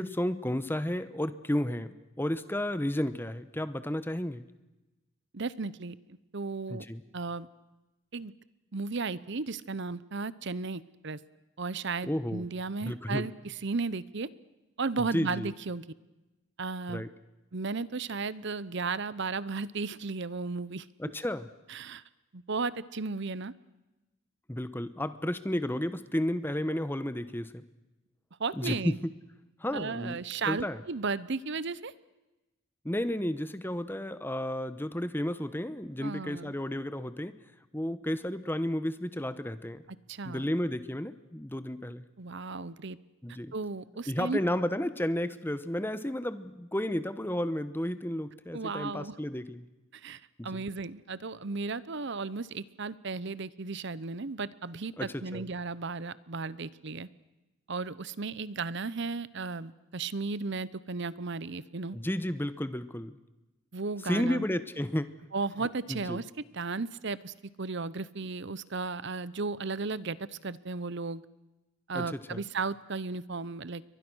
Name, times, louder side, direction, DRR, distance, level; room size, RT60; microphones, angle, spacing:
voice 1, 0.0-4.4 6.7-7.0 12.1-12.4 12.8-13.2 15.1-15.5 16.9-17.1 21.0-21.5 24.5-27.6 28.6-29.1 29.6-30.2 30.5-30.8 32.8-37.3 37.7-39.8 40.2-42.0 43.2-43.5 44.1-49.7 50.4-50.6 55.0-55.4 61.9-63.2 64.1-65.1 65.9-66.2 71.9-72.4, left 1 dB, 10° left, 13 dB, 1.0 m, -32 dB
voice 2, 5.3-6.9 7.1-7.5 8.1-8.3 8.7-11.2 11.6-14.3 14.8-15.8 16.6-17.0 17.5-20.9 21.7-22.0 22.3-23.5 28.4-29.0 29.7-31.9 36.0-36.5 39.9-40.5 42.2-43.0 43.5-44.4 48.5-49.2 49.9-57.1 57.7-62.0 63.7-64.4 65.3-66.3 66.5-71.2 71.9-73.8, right 4 dB, 55° right, 18 dB, 0.8 m, -35 dB
29.5 x 23.5 x 6.3 m, 1.0 s
head